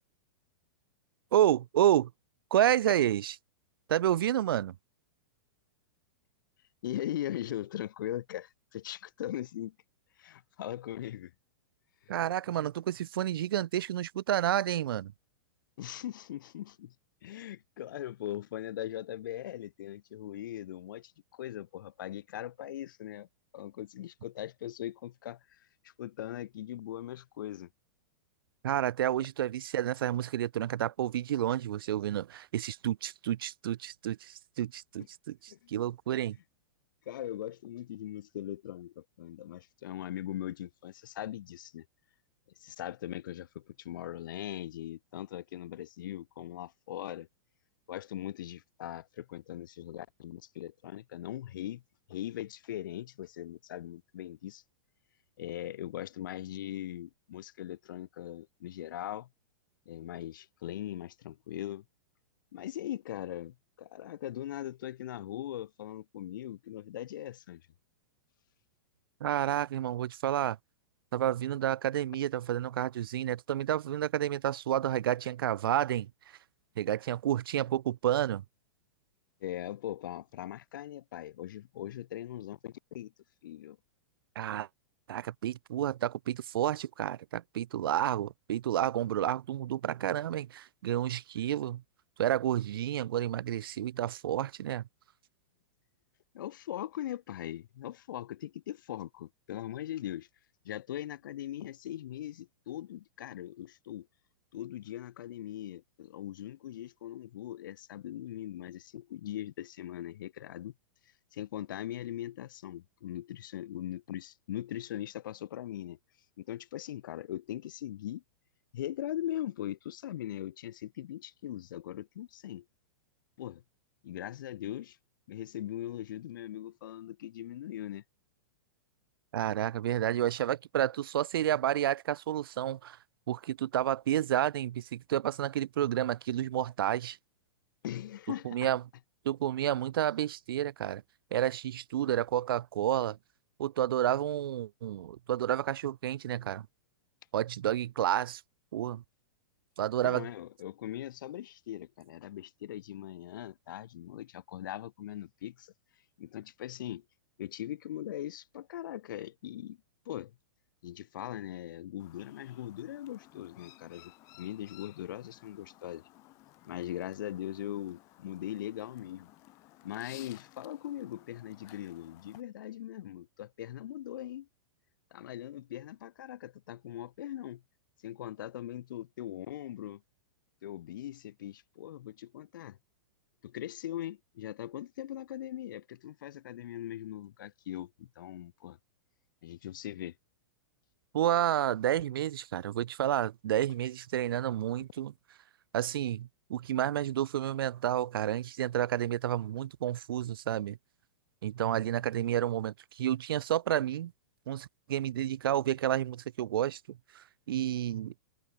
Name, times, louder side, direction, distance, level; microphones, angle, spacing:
voice 1, 1.3-2.1 2.5-3.3 3.9-4.8 12.1-15.1 28.6-36.4 69.2-70.6 71.1-76.1 76.8-78.4 84.4-84.7 85.1-91.8 92.2-94.9 129.3-133.0 133.3-137.2 138.4-138.8 139.2-141.0 141.3-143.2 143.6-146.6 147.3-148.4 148.7-149.0 149.8-150.3 191.1-195.1 195.7-200.8 201.4-204.1 204.5-206.8 207.1-208.1, right 11 dB, 75° right, 0.5 m, -30 dB
voice 2, 6.8-9.8 10.2-11.3 12.0-12.1 15.8-16.9 17.2-23.3 23.5-25.6 25.8-27.7 35.5-35.6 37.1-41.8 42.6-47.3 47.9-51.8 52.1-54.6 55.4-59.3 59.9-61.8 62.5-67.6 79.4-83.1 83.4-83.8 96.3-100.3 100.6-104.1 104.5-110.7 111.3-116.0 116.4-118.2 118.7-122.6 123.4-123.6 124.0-125.0 125.3-128.0 137.8-138.7 150.0-155.7 156.2-157.0 157.4-159.8 160.1-160.3 160.8-166.0 166.6-169.3 169.8-174.5 175.1-177.6 178.0-180.0 180.6-182.8 183.4-188.8 189.4-190.1, left 12 dB, 60° left, 0.7 m, -40 dB
Chirp tweet, 162.0-172.4, left 21 dB, 25° left, 2.4 m, -57 dB
supercardioid pair, 170°, 12 cm